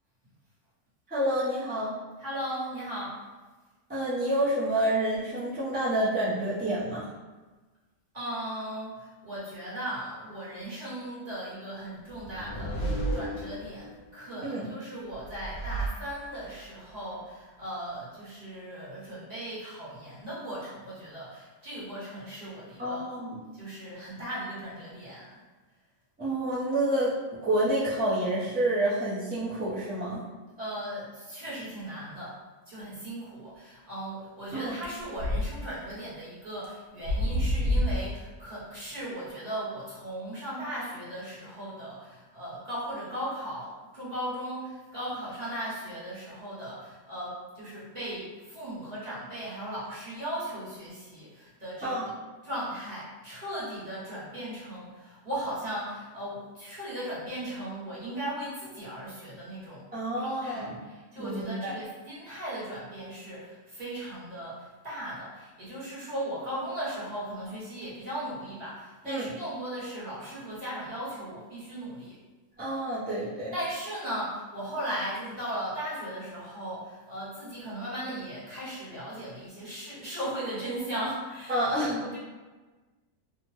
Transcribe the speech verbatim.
Hello，你好。Hello，你好。嗯，你有什么人生重大的转折点吗？嗯，我觉得啊我人生的一个很重大的转折点，可能嗯就是我在大三的时候，呃，就是准备考研的过程。我觉得这个过程是我的一个，哦就是很大的一个转折点。哦，那个国内考研是很辛苦是吗？呃，确实挺难的，就很辛苦。嗯，我觉得它嗯是我人生转折点的一个原因，是因为可是我觉得我从上大学的时候的呃高或者高考、中高中、高考上大学的时候的呃，就是被父母和长辈还有老师要求学习的这个啊状态，彻底的转变成我好像呃彻底的转变成我应该为自己而学的那种状态。哦，就我觉得这个明白。心态的转变是非常的大的。也就是说，我高中的时候可能学习也比较努力吧，但是嗯更多的是老师和家长要求我必须努力。哦，对对。但是呢，我后来就是到了大学的时候，呃，自己可能慢慢的也开始了解了一些社社会的真相，嗯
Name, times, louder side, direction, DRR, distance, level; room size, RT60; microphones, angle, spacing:
voice 1, 1.1-1.9 3.9-7.1 14.4-14.6 22.8-23.4 26.2-27.1 27.4-30.2 34.5-34.7 51.8-52.1 59.9-60.8 61.2-61.7 69.0-69.3 72.6-73.5 81.5-82.1, right 1 dB, 10° right, -12 dB, 0.5 m, -28 dB
voice 2, 2.2-3.2 8.1-23.0 23.5-25.3 30.6-32.3 32.7-52.0 52.4-59.8 60.2-72.2 73.1-73.3 73.5-82.2, right 1 dB, 30° right, -10 dB, 1.0 m, -37 dB
sound 1, 12.1-14.1 15.1-16.6, right 2 dB, 60° left, 0.8 m, -34 dB
sound 2, 34.8-35.5 35.9-36.0 36.6-36.7 37.0-38.2, left 1 dB, 90° right, 1.2 m, -26 dB
2.8 x 2.1 x 3.0 m, 1.3 s
omnidirectional pair, 1.5 m